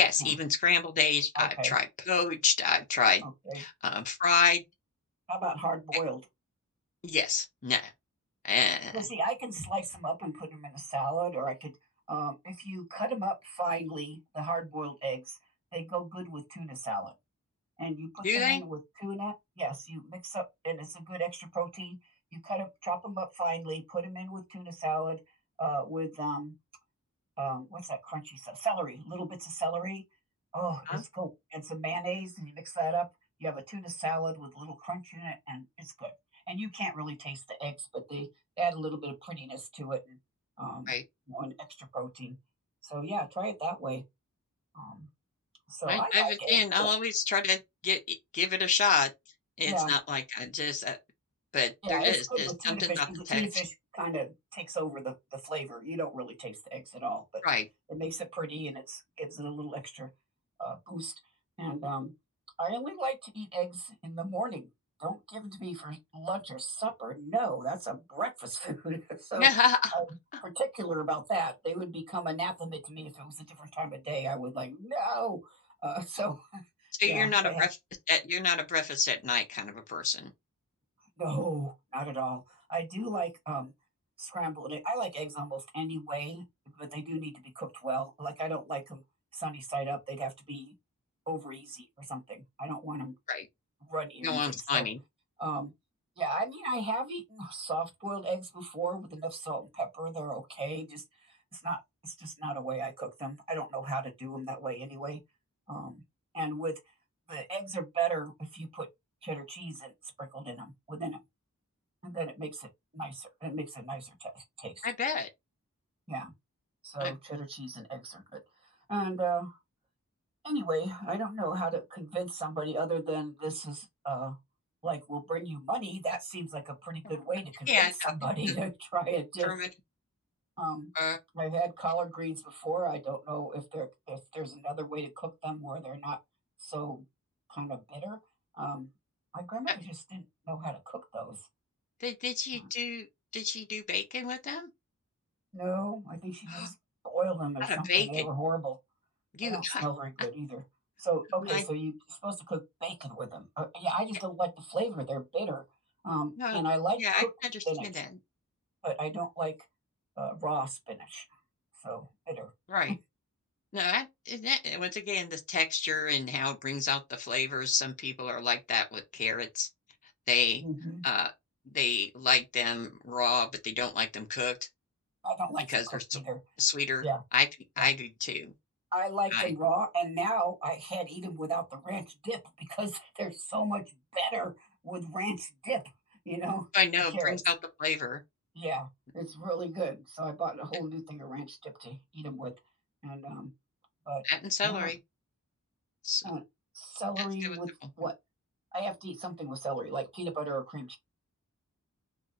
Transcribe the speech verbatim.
Yes, Mm. even scrambled eggs. I've Okay. tried poached. I've tried Okay. um, fried. How about hard Eh, boiled? Yes. No. Well, Uh, see, I can slice them up and put them in a salad, or I could, um, if you cut them up finely, the hard-boiled eggs, they go good with tuna salad. And you put do them in they? with tuna. Yes, you mix up, and it's a good extra protein. You cut them, chop them up finely, put them in with tuna salad, uh, with um, um, what's that crunchy stuff? Celery, little bits of celery. Oh, Huh? it's cool. And some mayonnaise, and you mix that up. You have a tuna salad with a little crunch in it, and it's good. And you can't really taste the eggs, but they add a little bit of prettiness to it, and um, Right. you know, an extra protein. So yeah, try it that way. Um, so I, I I like eggs, again, I'll but always try to get give it a shot. It's yeah, not like I just, uh, but there yeah, it's is good with just tuna something fish about because the the tuna text. fish kind of takes over the the flavor. You don't really taste the eggs at all, but Right. it makes it pretty and it's gives it a little extra uh, boost. And um, I only like to eat eggs in the morning. Don't give them to me for lunch or supper. No, that's a breakfast food. So I'm particular about that. They would become anathema to me if it was a different time of day. I would like no. Uh, so So you're yeah, not a they have breakfast at you're not a breakfast at night kind of a person. no, not at all. I do like, um, scrambled egg I like eggs almost any way, but they do need to be cooked well. Like, I don't like them sunny side up, they'd have to be over easy or something. I don't want them Right. runny or No anything, one's so, funny. um, yeah, I mean, I have eaten soft-boiled eggs before with enough salt and pepper, they're okay, just it's not it's just not a way I cook them. I don't know how to do them that way anyway, um, and with the eggs are better if you put cheddar cheese in sprinkled in them within it. And then it makes it nicer. It makes a nicer ta I taste. bet. Yeah. I So cheddar cheese and eggs are good. And uh, anyway, I don't know how to convince somebody other than this is uh, like will bring you money. That seems like a pretty good way to yeah, convince talking somebody to to try a dish. German, Um, uh, I've had collard greens before. I don't know if there if there's another way to cook them where they're not so kind of bitter. Um, my uh, grandmother just didn't know how to cook those. did did she Um, do did she do bacon with them? No, I think she just boiled them or Not a something. They bacon. were horrible. They You don't smell very good either. So, okay, like so you're supposed to cook bacon with them. Uh, yeah, I just don't like the flavor. They're bitter. Um, no, and I like yeah, I can cooked understand spinach, that. but I don't like uh, raw spinach. So bitter. Right. No, I and that and once again, the texture and how it brings out the flavors. Some people are like that with carrots. They hmm uh they like them raw, but they don't like them cooked I don't like them because they're cooked so either. sweeter. Yeah, I do yeah. I do too. I like them I raw, and now I can't eat them without the ranch dip because they're so much better with ranch dip, you know, I the know it brings carrots. out the flavor. Yeah, it's really good. So I bought a whole new thing of ranch dip to eat them with, and um, but That and yeah, celery. So uh, that's celery good with with the what? I have to eat something with celery, like peanut butter or cream cheese.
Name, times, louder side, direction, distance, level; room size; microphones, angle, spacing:
voice 1, 0.0-3.3 3.5-4.6 7.0-7.9 8.4-8.9 18.2-18.6 30.9-31.0 40.9-41.0 45.9-48.0 48.3-49.1 49.6-51.0 51.5-53.4 57.4-57.6 69.4-70.0 77.0-77.7 78.1-80.3 93.3-93.4 94.2-95.0 114.8-115.3 117.0-117.1 127.7-128.1 129.4-129.7 131.0-131.2 139.7-139.8 142.0-143.1 143.3-144.7 146.5-146.7 147.7-148.3 149.3-149.8 151.4-151.6 156.4-156.6 157.0-157.2 157.9-158.0 162.7-162.9 163.7-169.7 170.3-170.6 171.0-171.3 171.7-174.6 175.7-176.2 176.6-177.0 177.3-177.5 177.8-178.5 179.3-179.5 186.7-187.5 187.8-188.2 194.2-195.0 196.0-196.2 197.2-197.6, left 5 dB, 35° left, 0.5 m, -28 dB
voice 2, 1.3-1.7 3.2-3.6 5.3-6.2 8.9-11.7 12.1-15.4 15.7-17.1 17.8-22.0 22.3-25.2 25.6-26.5 27.4-30.0 30.5-33.1 33.4-36.1 36.5-38.3 38.6-40.2 40.6-40.9 41.3-42.3 42.8-44.0 44.7-45.1 45.7-46.9 49.7-49.9 51.8-57.2 57.9-60.1 60.6-61.1 61.6-62.1 62.6-64.7 65.0-69.5 69.9-70.1 70.4-75.6 75.8-76.6 77.0-77.7 81.2-82.4 82.7-83.7 84.2-89.0 89.3-90.7 91.3-93.1 93.9-94.9 95.4-95.7 96.2-101.0 101.5-105.2 105.7-106.0 106.3-106.7 107.3-108.9 109.2-109.9 110.2-111.2 112.0-112.7 112.9-114.9 116.1-116.3 116.8-118.4 118.9-119.6 120.4-124.4 124.8-129.5 130.6-130.9 131.3-136.2 136.6-137.0 137.5-138.2 138.6-138.9 139.3-141.4 142.5-142.7 145.5-146.7 147.0-148.8 149.4-150.6 151.0-155.6 156.0-157.3 157.7-157.9 158.8-159.5 160.2-161.2 161.8-162.5 170.6-171.0 175.2-176.4 177.0-177.2 177.8-177.9 178.9-183.8 184.1-185.8 186.3-186.6 187.1-187.4 188.5-188.9 189.1-192.5 193.0-193.5 194.1-194.2 194.6-194.9 196.2-196.4 196.7-197.7 198.0-198.1 198.7-201.0, right 2 dB, 25° right, 1.0 m, -35 dB
2.4 x 2.1 x 3.7 m
head